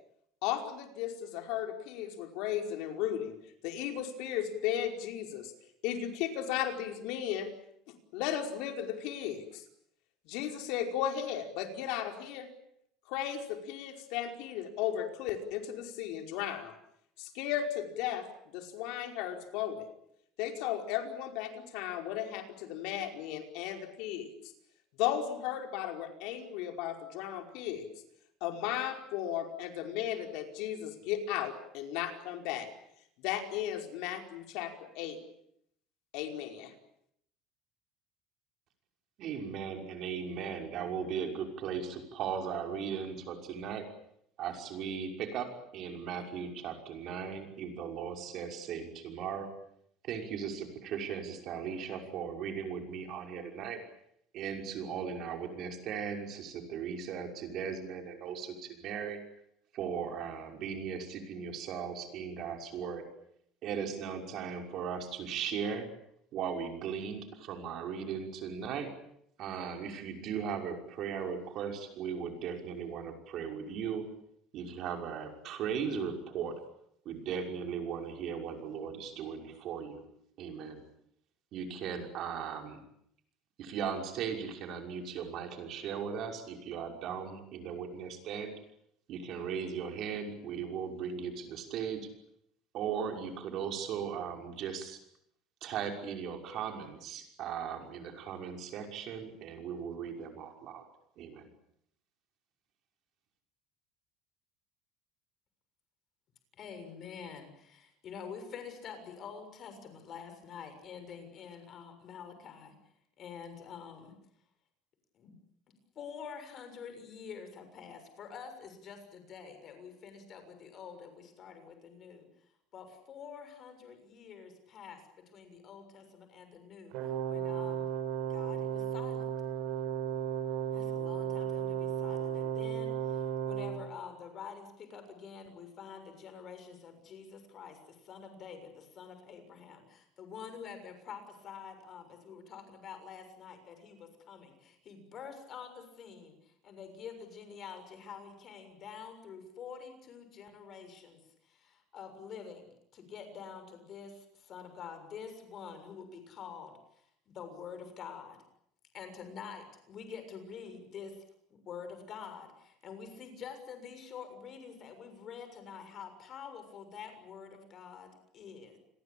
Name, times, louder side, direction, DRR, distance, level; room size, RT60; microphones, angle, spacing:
voice 1, 0.4-3.3 3.6-5.5 5.8-7.5 8.1-9.6 10.2-12.5 13.1-16.7 17.2-18.3 18.5-19.9 20.4-24.3 25.0-27.9 28.4-32.7 33.2-35.2 36.1-36.7, left 10 dB, 70° left, 5 dB, 5.0 m, -35 dB
voice 2, 39.2-43.8 44.4-49.5 50.0-53.8 54.3-59.2 59.7-63.0 63.6-65.9 66.3-68.9 69.4-74.0 74.5-76.6 77.0-80.0 80.4-80.8 81.5-82.8 83.6-88.5 89.1-92.0 92.7-95.0 95.6-100.9 101.2-101.5, right 7 dB, 45° right, 4 dB, 5.9 m, -37 dB
voice 3, 106.5-112.7 113.2-114.1 115.1-115.4 115.9-122.3 122.7-127.8 128.3-129.3 130.7-158.4 158.9-161.2 161.5-168.8, left 6 dB, 35° left, 8 dB, 6.8 m, -47 dB
Brass instrument, 126.9-133.8, right 10 dB, 65° right, 5.4 m, -34 dB
29.5 x 22.0 x 8.8 m, 0.72 s
cardioid pair, 160°, 0 cm